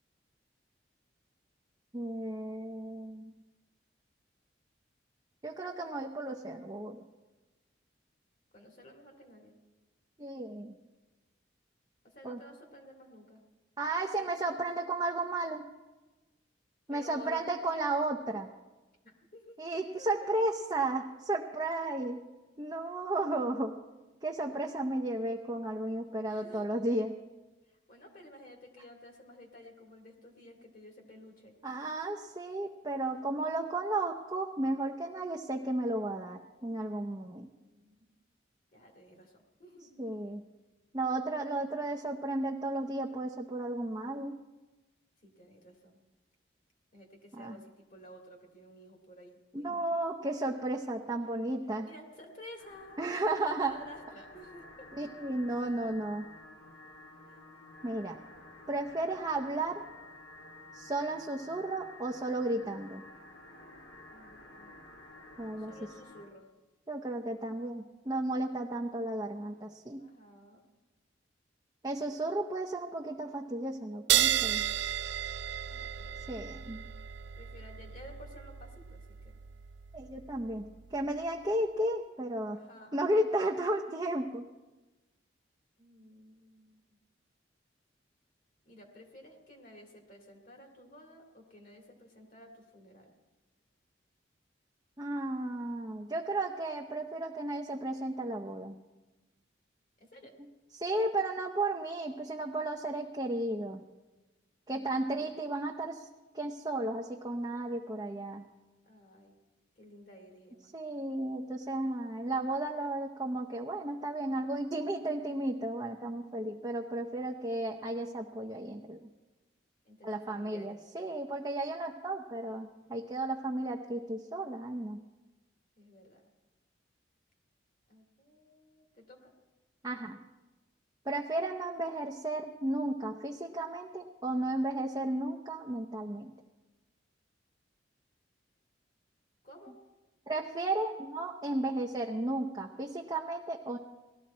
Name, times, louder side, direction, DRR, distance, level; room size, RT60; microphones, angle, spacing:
voice 1, 1.9-3.3 5.4-7.0 10.2-10.8 12.2-12.4 13.8-15.7 16.9-18.5 19.6-22.2 22.6-23.8 24.2-27.1 31.6-37.5 40.0-40.4 40.9-44.4 47.3-47.6 49.5-51.9 53.0-53.7 55.0-56.3 57.8-58.2 58.7-59.8 60.7-63.0 65.4-65.7 66.9-70.0 71.8-74.6 76.3-76.8 79.9-80.7 80.9-82.6 82.9-84.4 95.0-98.8 100.7-103.8 104.7-106.0 106.3-108.5 110.7-119.1 120.0-125.0 129.8-130.2 131.1-136.3 140.3-143.8, right 2 dB, 20° right, 0 dB, 0.6 m, -34 dB
voice 2, 8.5-9.5 12.0-13.4 14.1-14.3 16.9-17.5 19.0-19.6 20.0-20.1 26.3-26.7 27.7-31.5 36.9-37.3 37.7-38.1 38.7-40.3 45.2-46.0 46.9-49.8 51.2-51.3 51.8-53.0 53.7-54.9 57.3-57.4 58.9-59.3 64.1-64.8 65.6-66.5 70.0-70.6 75.6-76.5 77.4-79.4 82.5-83.4 85.8-86.9 88.6-93.1 100.0-100.4 104.7-105.5 108.8-109.3 109.8-110.7 119.8-120.9 125.8-126.2 127.9-129.3 139.4-139.8, equal, 45° left, 1 dB, 2.3 m, -53 dB
sound 1, 52.6-66.3, left 2 dB, 85° left, 2.8 m, -52 dB
sound 2, 74.1-81.1, right 12 dB, 65° right, 0.4 m, -33 dB
18.5 x 13.0 x 4.3 m, 1.2 s
head